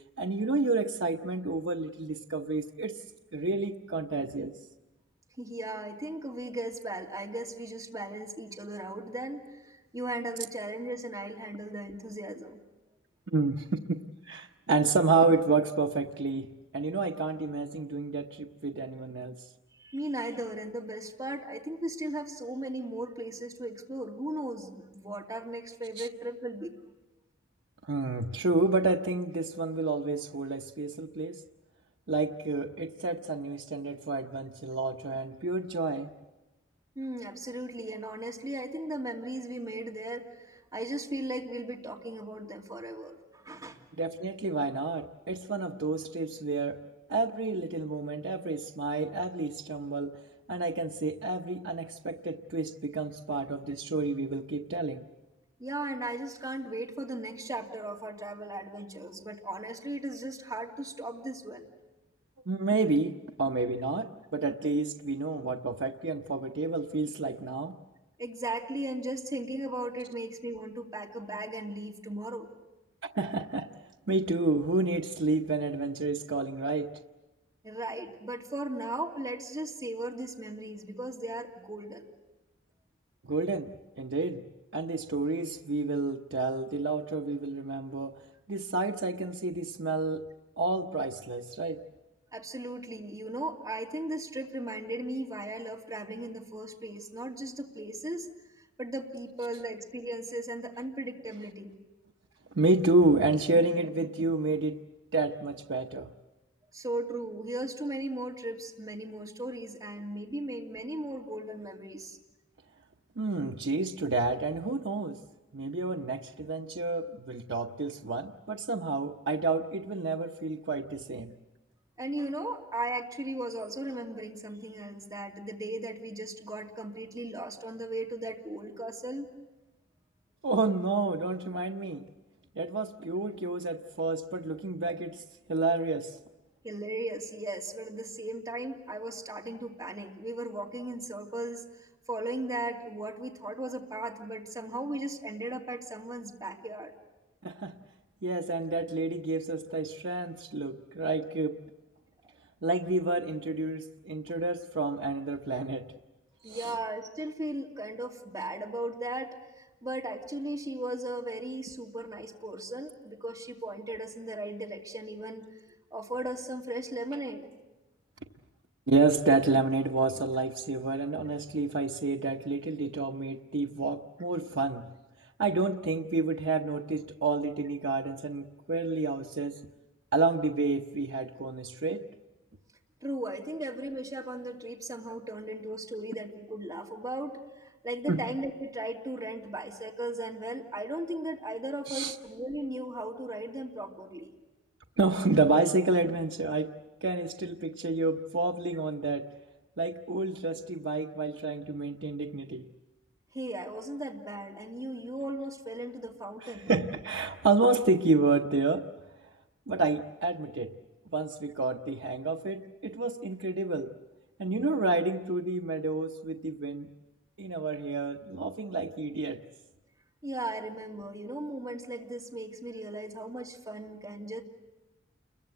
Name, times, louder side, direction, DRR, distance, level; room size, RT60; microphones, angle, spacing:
voice 1, 0.2-3.0 3.3-4.5 13.3-14.0 14.3-19.3 26.0-26.1 27.8-31.4 32.1-36.1 44.0-46.8 47.1-50.2 50.5-55.0 62.5-67.7 73.1-73.7 74.1-76.9 83.3-83.7 84.0-84.4 84.7-88.1 88.5-90.2 90.6-91.8 102.5-104.8 105.1-106.1 113.2-115.2 115.5-121.3 130.4-132.0 132.6-135.2 135.5-136.2 147.4-147.7 148.2-151.6 152.6-155.8 156.5-156.7 168.9-174.8 175.4-179.6 180.1-182.0 188.1-188.2 191.9-192.1 195.0-196.7 197.0-199.3 199.8-202.7 206.4-208.9 209.7-210.7 211.1-213.9 214.4-216.9 217.4-219.4, right 3 dB, 65° right, 3 dB, 0.9 m, -29 dB
voice 2, 5.4-12.6 19.8-26.7 37.0-43.8 55.6-61.7 68.2-72.5 77.6-82.0 92.3-98.3 98.8-101.7 106.7-112.2 122.0-129.3 136.6-146.9 156.4-165.4 165.9-167.5 183.0-194.3 203.3-206.7 220.2-224.4, right 1 dB, 20° right, 0 dB, 2.7 m, -37 dB
29.0 x 22.5 x 8.2 m, 1.1 s
head